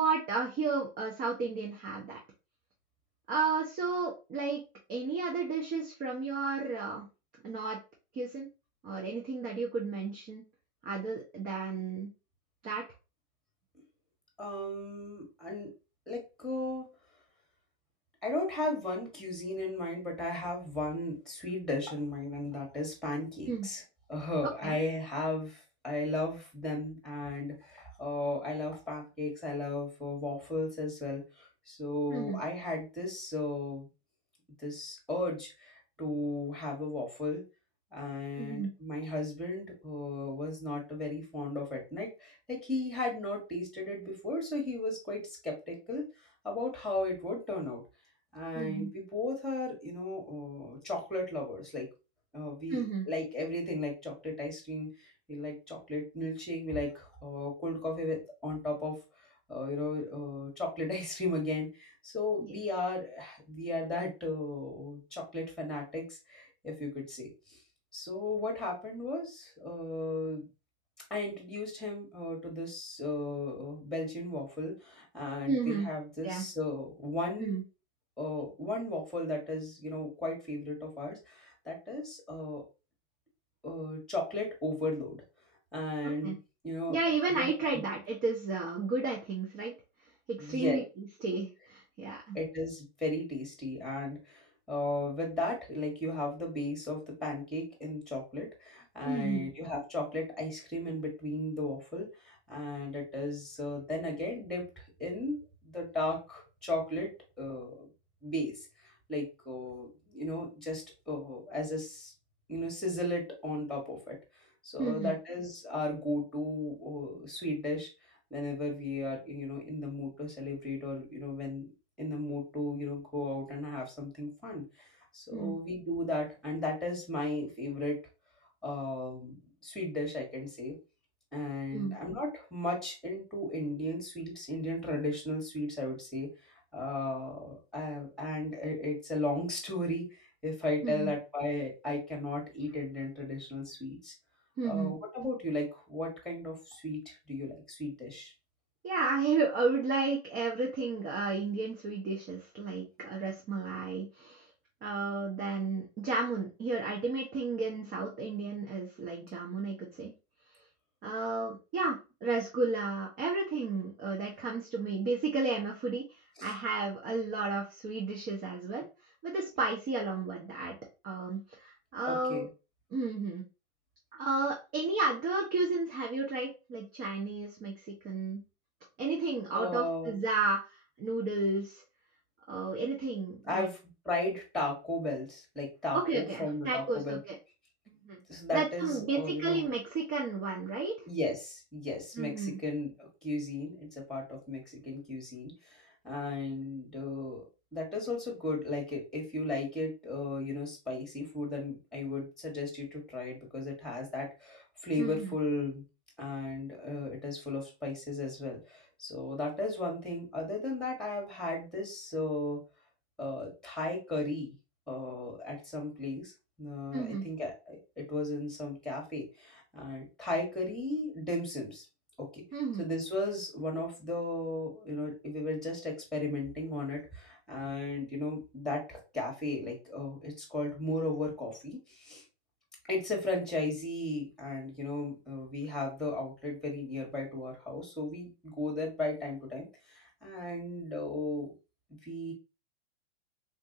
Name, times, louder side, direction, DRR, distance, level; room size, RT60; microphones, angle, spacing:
voice 1, 0.0-2.2 3.3-4.6 4.9-7.1 7.4-7.8 8.1-8.5 8.8-10.4 10.8-12.1 12.6-12.8 23.5-23.7 24.6-24.8 32.1-32.4 38.4-38.7 48.6-48.9 52.7-53.1 62.4-62.5 75.5-75.9 76.2-76.4 77.4-77.6 86.2-86.4 86.9-89.7 90.3-92.4 99.1-99.5 114.8-115.1 125.3-125.6 131.7-132.0 140.8-141.1 144.6-144.9 148.8-154.5 154.8-160.1 161.0-168.9 169.2-170.8 171.0-172.5 172.9-173.4 174.1-178.4 179.0-181.8 182.5-183.7 185.9-187.3 187.9-188.2 188.5-190.9 192.2-192.6 205.0-205.3 216.9-217.2 222.5-222.8, right 4 dB, 25° right, 0 dB, 0.7 m, -33 dB
voice 2, 14.4-15.7 16.1-16.9 18.2-23.8 24.1-33.9 34.6-37.4 37.9-46.1 46.4-47.8 48.3-51.9 52.3-59.0 59.5-67.6 67.9-70.4 71.1-77.5 78.2-82.6 83.6-85.2 85.7-86.4 86.6-87.0 87.3-87.5 90.4-90.8 92.3-107.1 107.4-107.9 108.2-112.1 112.5-117.9 118.3-121.7 122.0-128.0 128.6-129.4 129.6-130.8 131.3-144.1 144.6-148.3 166.4-166.5 172.0-172.5 179.5-180.2 183.5-183.8 184.0-187.2 188.3-189.7 191.1-197.5 197.7-205.8 206.2-212.6 213.2-214.5 214.9-216.3 216.6-221.8 222.2-222.4 222.8-232.2 232.9-241.5 242.0-242.3, left 2 dB, ahead, 0 dB, 1.4 m, -36 dB
3.7 x 2.6 x 2.6 m, 0.29 s
hypercardioid pair, 120°, 35 cm